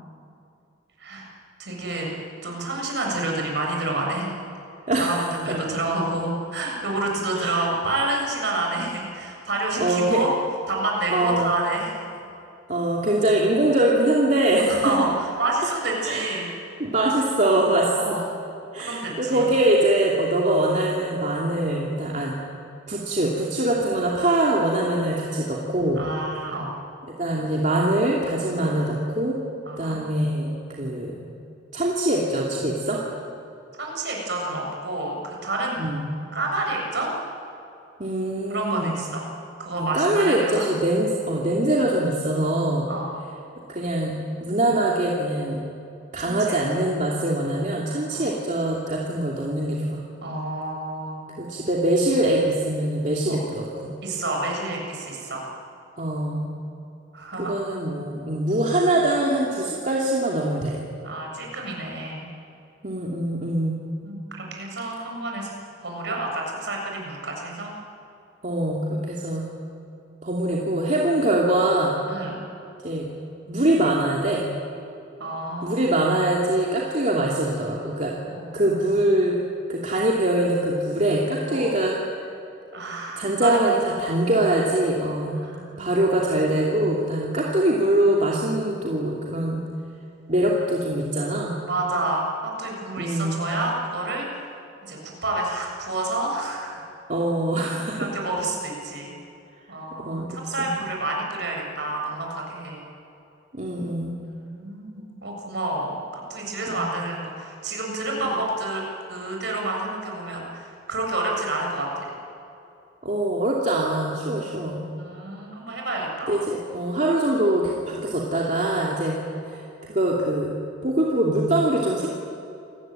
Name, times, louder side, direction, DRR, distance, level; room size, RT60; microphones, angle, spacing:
voice 1, 1.6-2.1 2.4-4.3 5.0-10.3 10.7-12.0 14.6-16.5 17.9-18.2 18.8-19.5 25.9-26.7 29.7-30.0 33.7-35.8 36.3-37.1 38.5-39.3 39.6-40.7 42.9-43.1 46.2-46.9 48.1-48.3 50.2-51.3 53.3-53.4 54.0-55.5 57.1-57.5 61.0-62.3 64.0-65.5 65.8-67.7 72.1-72.4 75.2-75.8 78.3-78.7 81.5-81.7 82.7-84.0 85.4-85.9 91.7-94.3 94.8-96.8 97.6-99.1 99.7-102.8 104.2-112.1 115.0-116.3, right 2 dB, 60° right, 0 dB, 7.4 m, -29 dB
voice 2, 9.8-10.2 11.1-11.6 12.7-14.8 16.0-16.5 16.8-18.3 18.7-22.4 22.9-26.1 27.2-29.4 29.8-31.3 31.7-33.0 35.8-36.0 38.0-39.0 39.8-42.9 43.7-44.1 44.4-45.6 46.1-50.0 51.4-53.9 56.0-56.5 57.4-60.8 62.8-63.7 68.4-69.4 70.2-72.0 72.8-73.1 73.5-74.5 75.6-78.1 78.5-79.4 79.7-82.0 83.2-85.3 85.8-89.6 90.3-91.6 93.0-93.4 97.1-98.1 100.0-100.3 100.6-100.7 103.5-104.2 106.7-106.9 113.0-114.8 116.3-119.1 119.5-119.6 119.9-120.5 120.8-122.1, right 1 dB, 40° right, -3 dB, 2.7 m, -23 dB
28.0 x 19.5 x 9.1 m, 2.7 s
head